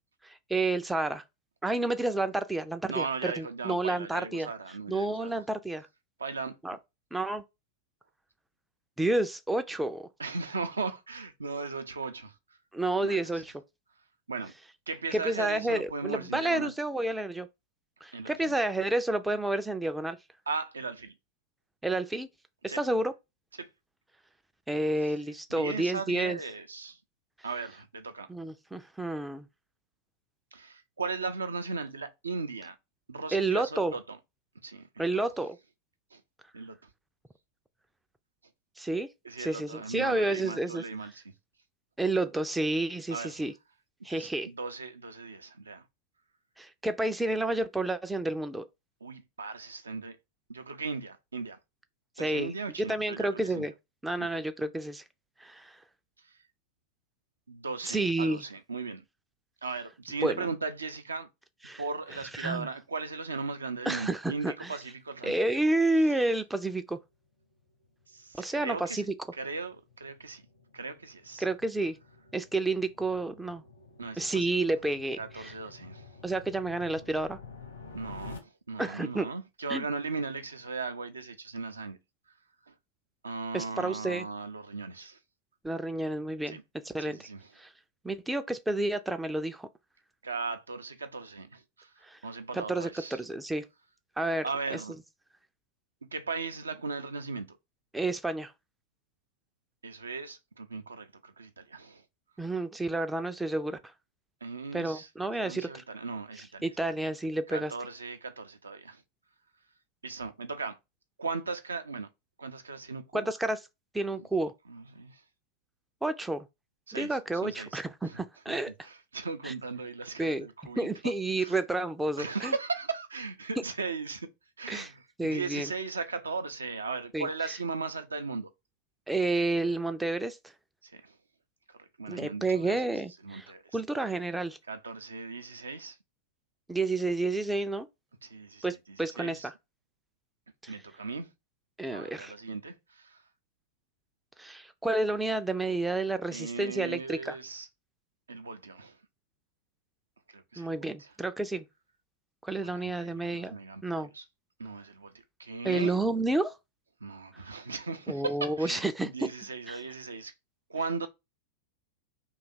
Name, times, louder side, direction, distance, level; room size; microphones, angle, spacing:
voice 1, 0.2-1.2 1.6-4.5 4.9-5.9 6.6-6.8 7.1-7.4 9.0-10.1 12.7-13.5 15.1-17.5 18.0-20.2 21.8-22.3 22.6-23.1 24.7-26.4 28.3-29.5 33.3-33.9 35.0-35.6 38.8-39.1 39.4-40.8 42.0-43.5 44.0-44.5 46.6-48.7 52.2-52.5 52.8-53.7 54.0-55.0 55.4-55.8 57.8-58.4 60.2-60.5 61.7-61.8 62.3-62.7 63.9-64.8 65.2-67.0 68.4-69.1 71.4-72.0 72.3-73.6 74.2-75.5 76.2-77.4 78.8-79.3 79.7-79.8 83.5-84.3 85.6-86.6 86.8-87.2 87.6-87.7 88.0-89.7 92.1-92.2 92.5-93.6 94.2-94.8 97.9-98.5 102.4-103.8 104.7-105.8 106.6-107.7 113.1-113.6 113.9-114.5 116.0-116.5 116.9-118.7 119.4-119.5 120.2-120.5 120.8-122.5 124.7-124.9 125.2-125.7 127.1-127.3 129.1-130.4 132.1-134.6 136.7-137.9 138.6-139.5 140.6-140.7 141.8-142.3 144.4-147.4 150.6-151.6 152.4-153.6 153.8-154.1 155.6-156.5 158.1-159.1 159.7-159.8, right 2 dB, 5° right, 0.3 m, -30 dB
voice 2, 2.9-5.4 6.2-6.6 10.2-12.3 13.0-13.4 14.3-14.5 14.9-16.7 18.1-18.5 20.5-21.1 22.7-22.8 23.6-23.7 25.5-27.0 27.4-28.3 30.5-32.8 33.1-34.2 34.6-34.9 36.1-36.2 36.5-36.8 39.2-41.2 43.1-43.4 44.1-45.8 49.0-50.2 50.5-51.6 52.2-53.7 54.2-54.4 57.5-59.0 59.6-61.3 61.8-65.3 68.1-69.1 69.3-70.4 70.7-71.4 74.0-74.6 75.2-76.1 77.9-82.0 82.7-82.8 83.2-85.2 86.5-86.6 87.0-87.5 90.2-91.9 92.2-93.2 94.4-94.9 96.1-97.6 99.8-102.0 104.4-105.1 105.4-106.7 107.5-109.0 110.0-110.8 111.2-112.1 112.4-113.3 114.2-114.3 114.7-115.2 116.9-117.1 117.4-118.2 118.5-121.1 121.4-121.6 122.2-124.3 124.6-128.5 130.8-131.1 131.8-132.8 133.2-133.6 134.7-136.0 138.2-138.8 139.2-139.5 140.7-141.3 141.9-143.2 146.3-147.7 148.3-149.0 150.3-150.7 151.0-151.1 152.6-154.2 154.6-155.1 155.4-156.0 157.0-160.3 160.7-161.1, right 4 dB, 75° right, 0.4 m, -37 dB
sound 1, 67.3-78.4, left 4 dB, 70° left, 0.8 m, -51 dB
2.7 x 2.3 x 4.1 m
figure-of-eight pair, 90°, 0 cm